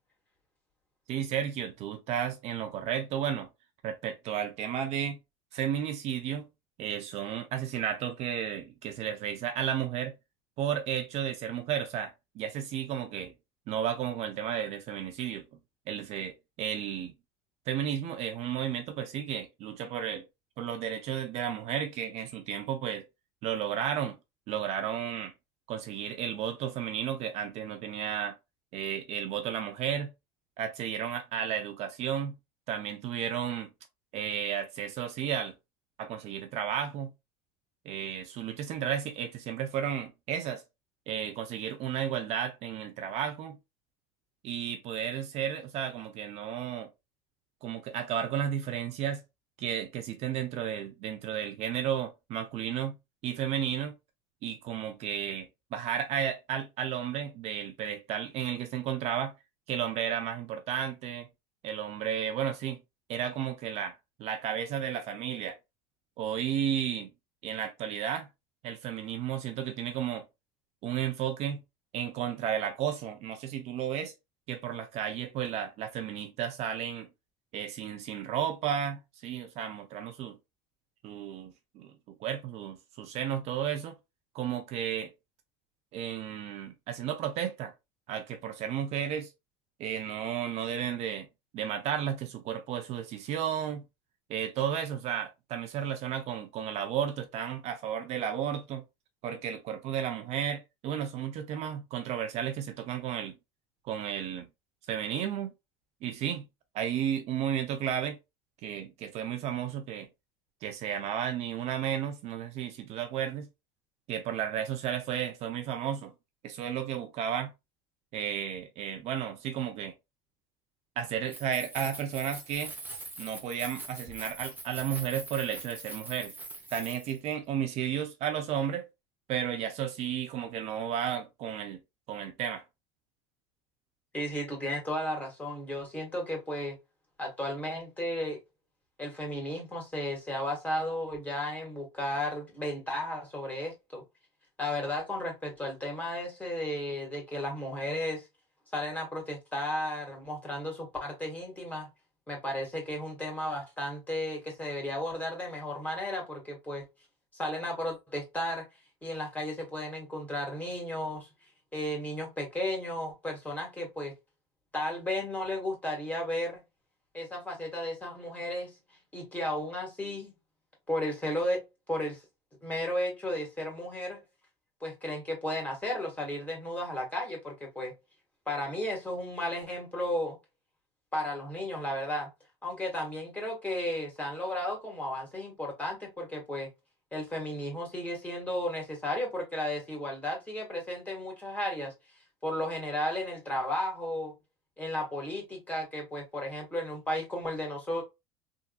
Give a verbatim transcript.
Sí, Sergio, tú estás en lo correcto. Bueno, respecto al tema de feminicidio, eh, son asesinatos que, que se les realiza a la mujer por hecho de ser mujer. O sea, ya sé sí como que no va como con el tema de, de feminicidio, pues. El, fe- el feminismo es un movimiento, pues sí, que lucha por el, por los derechos de, de la mujer, que en su tiempo, pues, lo lograron. Lograron conseguir el voto femenino que antes no tenía eh, el voto de la mujer, accedieron a, a la educación, también tuvieron eh, acceso, sí, al, a conseguir trabajo. Eh, sus luchas centrales este, siempre fueron esas, eh, conseguir una igualdad en el trabajo y poder ser, o sea, como que no, como que acabar con las diferencias que, que existen dentro del, dentro del género masculino y femenino y como que bajar a- al al hombre del pedestal en el que se encontraba, que el hombre era más importante, el hombre, bueno, sí, era como que la, la cabeza de la familia. Hoy, en la actualidad, el feminismo siento que tiene como un enfoque en contra del acoso. No sé si tú lo ves, que por las calles, pues la- las feministas salen eh, sin, sin ropa, sí, o sea, mostrando su, su, su, su cuerpo, sus sus senos, todo eso, como que en, haciendo protesta a que por ser mujeres eh, no, no deben de, de matarlas, que su cuerpo es su decisión, eh, todo eso, o sea, también se relaciona con, con el aborto, están a favor del aborto, porque el cuerpo de la mujer, y bueno, son muchos temas controversiales que se tocan con el, con el feminismo, y sí, hay un movimiento clave que, que fue muy famoso que, que se llamaba Ni Una Menos, no sé si, si tú te acuerdes, que por las redes sociales fue, fue muy famoso. Eso es lo que buscaba, eh, eh, bueno, sí, como que hacer caer a las personas que no podían asesinar a, a las mujeres por el hecho de ser mujeres. También existen homicidios a los hombres, pero ya eso sí, como que no va con el, con el tema. Sí, sí, tú tienes toda la razón. Yo siento que pues actualmente el feminismo se, se ha basado ya en buscar ventajas sobre esto. La verdad, con respecto al tema ese de, de que las mujeres salen a protestar mostrando sus partes íntimas, me parece que es un tema bastante que se debería abordar de mejor manera porque pues salen a protestar y en las calles se pueden encontrar niños, eh, niños pequeños, personas que pues tal vez no les gustaría ver esa faceta de esas mujeres y que aún así, por el celo de, por el mero hecho de ser mujer, pues creen que pueden hacerlo, salir desnudas a la calle, porque pues para mí eso es un mal ejemplo para los niños, la verdad. Aunque también creo que se han logrado como avances importantes porque pues el feminismo sigue siendo necesario porque la desigualdad sigue presente en muchas áreas, por lo general en el trabajo, en la política, que pues por ejemplo en un país como el de nosotros,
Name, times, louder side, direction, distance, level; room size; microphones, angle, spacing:
voice 1, 1.1-3.5 3.8-5.2 5.5-6.5 6.8-10.1 10.6-13.3 13.7-15.5 15.9-17.1 17.7-20.2 20.6-23.1 23.4-24.2 24.5-25.3 25.7-28.3 28.7-30.1 30.6-32.3 32.7-33.7 34.1-35.5 36.0-37.1 37.9-40.6 41.1-43.6 44.4-46.9 47.6-49.2 49.6-52.9 53.2-53.9 54.4-59.3 59.7-61.3 61.6-62.8 63.1-65.6 66.2-67.1 67.4-68.3 68.6-70.3 70.8-71.6 71.9-74.1 74.5-77.1 77.5-80.4 81.0-81.9 82.2-84.0 84.3-85.1 85.9-87.7 88.1-89.3 89.8-91.3 91.5-93.8 94.3-98.8 99.2-103.3 103.9-104.5 104.9-105.5 106.0-106.4 106.7-108.2 108.6-110.1 110.6-113.5 114.1-116.1 116.4-117.5 118.1-119.9 121.0-122.7 123.2-126.3 126.7-128.9 129.3-131.8 132.1-132.6, right 9 dB, 55° right, 0.6 m, -33 dB
Keys jangling, 121.3-127.3, right 3 dB, 15° right, 0.9 m, -42 dB
voice 2, 134.1-136.8 137.2-138.4 139.0-144.0 144.6-148.3 148.7-151.9 152.3-156.9 157.3-158.6 159.0-161.3 161.7-164.1 164.7-166.6 167.1-168.7 169.1-170.3 170.9-172.2 172.6-174.2 174.8-177.9 178.5-180.4 181.1-182.3 182.6-186.7 187.1-191.9 192.4-194.3 194.8-198.0, left 1 dB, 10° left, 1.7 m, -34 dB
3.6 x 2.6 x 2.3 m
supercardioid pair, 105°, 13 cm